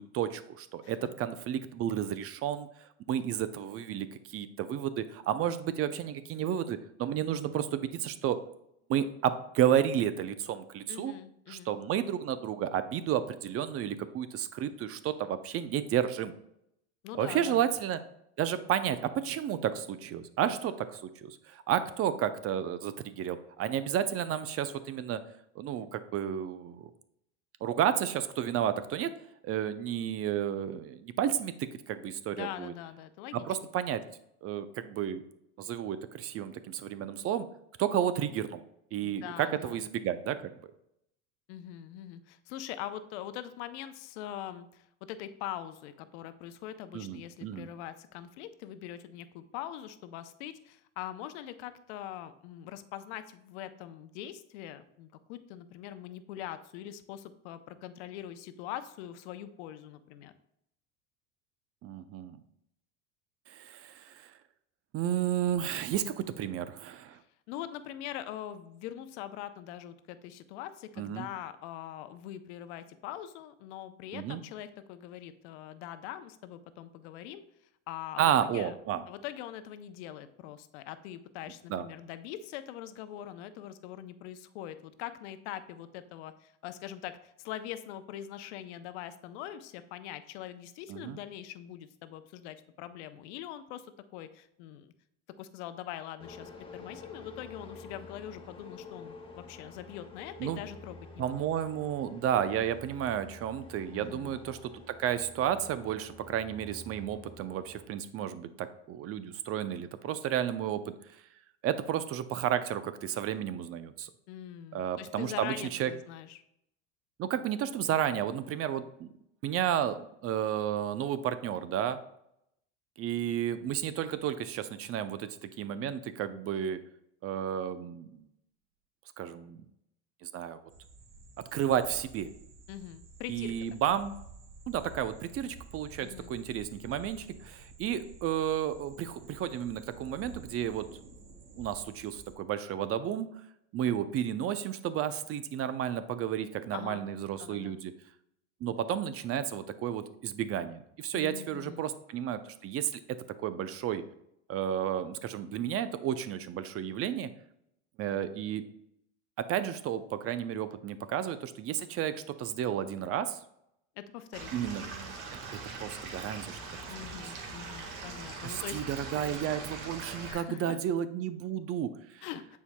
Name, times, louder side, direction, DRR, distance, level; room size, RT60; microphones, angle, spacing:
voice 1, 0.0-2.7 3.1-8.4 8.9-11.1 11.5-16.4 17.2-18.0 18.4-25.2 25.6-26.9 27.6-29.1 29.4-32.7 33.3-34.0 34.4-35.2 35.6-37.5 37.8-38.6 38.9-40.5 46.9-47.7 61.8-62.4 63.5-64.3 64.9-67.2 71.0-71.3 74.1-74.4 78.2-79.0 81.7-81.9 90.9-91.2 100.4-100.6 101.2-110.9 111.6-114.1 114.7-115.9 117.2-119.1 119.4-122.0 123.0-126.8 127.2-128.2 129.2-129.6 130.2-130.6 131.5-132.3 133.3-134.1 134.7-140.9 141.6-143.3 143.7-147.9 148.6-153.2 153.4-154.0 154.5-157.3 158.0-158.6 159.4-163.4 164.5-164.9 165.8-166.6 168.4-172.2, right 10 dB, 40° right, 12 dB, 0.6 m, -32 dB
voice 2, 10.9-11.7 17.0-17.7 32.3-33.3 39.0-39.8 41.5-60.3 67.5-77.4 77.9-78.7 79.1-93.8 94.1-94.9 95.4-101.4 103.9-104.3 114.3-116.4 132.7-133.5 133.9-134.0 136.0-136.3 146.7-147.0 147.4-147.8 151.1-151.9 164.0-164.5 166.9-168.8 170.3-170.8 172.2-172.6, left 11 dB, 70° left, 12 dB, 0.7 m, -43 dB
sound 1, 96.2-107.8, left 3 dB, 15° left, 1.3 m, -49 dB
sound 2, 130.7-142.3, right 3 dB, 75° right, 1.3 m, -52 dB
Stream / Liquid, 164.3-170.3, right 4 dB, 60° right, 1.6 m, -42 dB
9.5 x 4.6 x 2.2 m, 0.76 s
hypercardioid pair, 90°, 35 cm